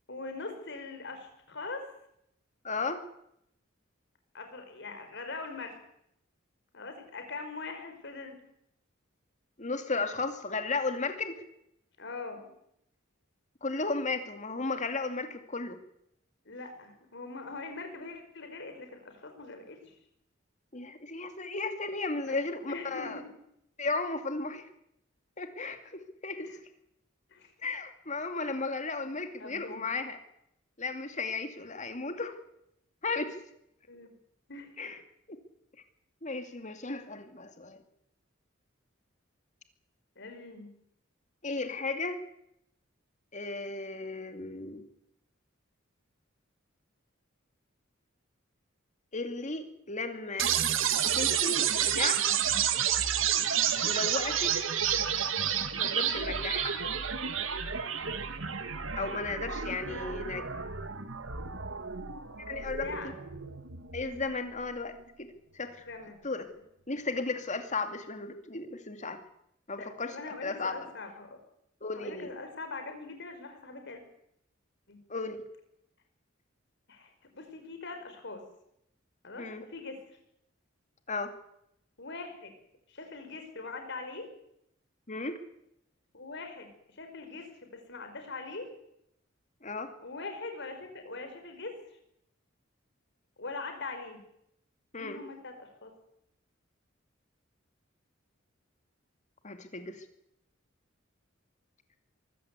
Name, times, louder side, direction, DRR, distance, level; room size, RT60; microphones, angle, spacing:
voice 1, 0.1-1.9 4.3-5.8 6.7-8.4 12.0-12.5 16.4-19.9 22.3-22.4 22.7-23.3 26.3-26.6 27.3-27.5 29.0-29.1 29.4-29.9 33.9-34.2 34.5-34.7 40.1-40.7 59.9-60.2 62.8-63.1 65.8-66.2 69.8-71.4 71.9-74.0 74.9-75.0 76.9-78.4 79.2-80.0 82.0-82.5 82.9-84.3 86.1-88.7 90.0-91.8 93.4-94.2 95.0-95.9, left 3 dB, 65° left, 6 dB, 5.1 m, -42 dB
voice 2, 2.6-3.0 9.6-11.4 13.6-15.8 20.7-23.2 23.8-24.7 25.4-26.5 27.6-30.2 30.8-32.4 33.0-33.4 34.8-35.0 36.2-37.8 41.4-42.2 43.3-44.8 49.1-50.6 51.0-52.4 53.8-54.5 55.8-56.8 59.0-60.5 62.5-62.9 63.9-65.3 65.5-65.9 66.2-66.5 66.9-69.2 69.7-70.8 71.8-72.3 75.1-75.4 79.4-79.6 81.1-81.3 85.1-85.4 89.6-89.9 94.9-95.2 99.4-100.0, left 3 dB, 40° left, 8 dB, 2.5 m, -35 dB
sound 1, 50.4-64.4, right 8 dB, 85° right, 1.9 m, -30 dB
23.5 x 15.5 x 8.3 m, 0.78 s
head